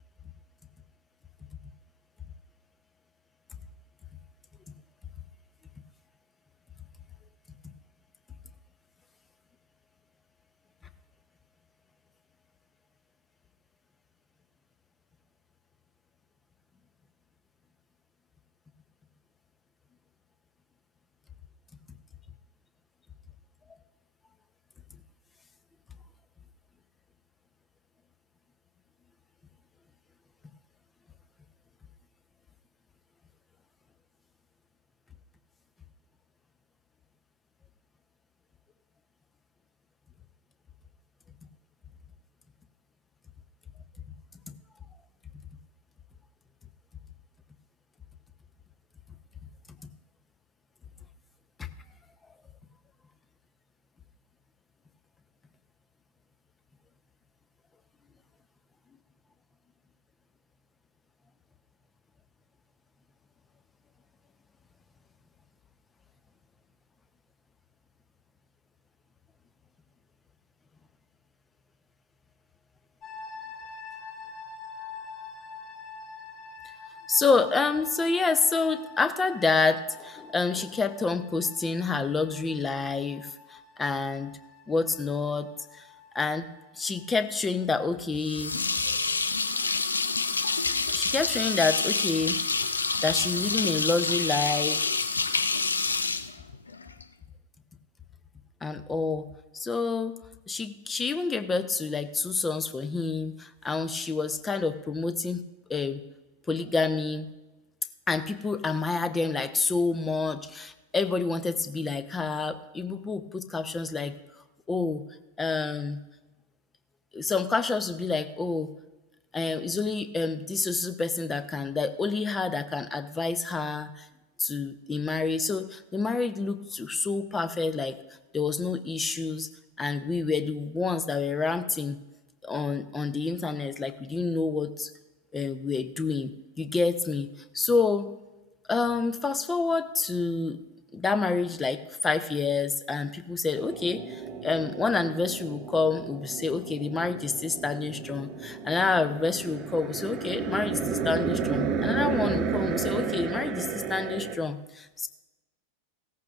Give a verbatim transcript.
So um so yes, so after that, um she kept on posting her luxury life and whatnot. And she kept showing that okay, she kept showing that okay, that she's living a luxury life and all. So she she even gave birth to like two sons for him, and she was kind of promoting uh, polygamy, and people admire them like so much. Everybody wanted to be like her. People would put captions like, "Oh, um, some captions would be like, oh, um, it's only um this social person that can that only her that can advise her to the marriage." So the marriage looked so so perfect, like there was no issues, and we were the ones that were ranting on on the internet, like we didn't know what uh, we were doing. You get me? So um fast forward to that marriage like five years, and people said okay, um one anniversary will come, we will say okay, the marriage is still standing strong. Another anniversary will come, we'll say okay, the marriage is still standing strong. Another one will come, we'll say okay, the marriage is still standing strong.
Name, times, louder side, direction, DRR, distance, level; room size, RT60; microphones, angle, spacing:
sound 1, 73.0-88.0, left 4 dB, 35° left, 4.2 m, -46 dB
voice 1, 77.1-84.3 84.7-85.5 85.7-85.8 86.1-86.5 86.7-88.5 90.9-92.4 93.0-94.9 98.6-99.3 99.5-100.1 100.5-105.4 105.7-106.0 106.5-107.2 108.1-114.1 114.7-115.0 115.4-116.0 117.1-118.7 119.3-124.1 124.4-128.0 128.3-129.5 129.8-132.0 132.4-134.9 135.3-136.3 136.6-137.3 137.5-138.1 138.7-140.6 140.9-155.1, left 4 dB, 15° left, 11 dB, 0.7 m, -28 dB
sound 2, 88.2-97.0, left 4 dB, 75° left, 0.5 m, -28 dB
sound 3, 143.6-154.4, right 6 dB, 30° right, 1.0 m, -32 dB
16.5 x 14.0 x 2.5 m, 1.1 s
figure-of-eight pair, 90°, 0 cm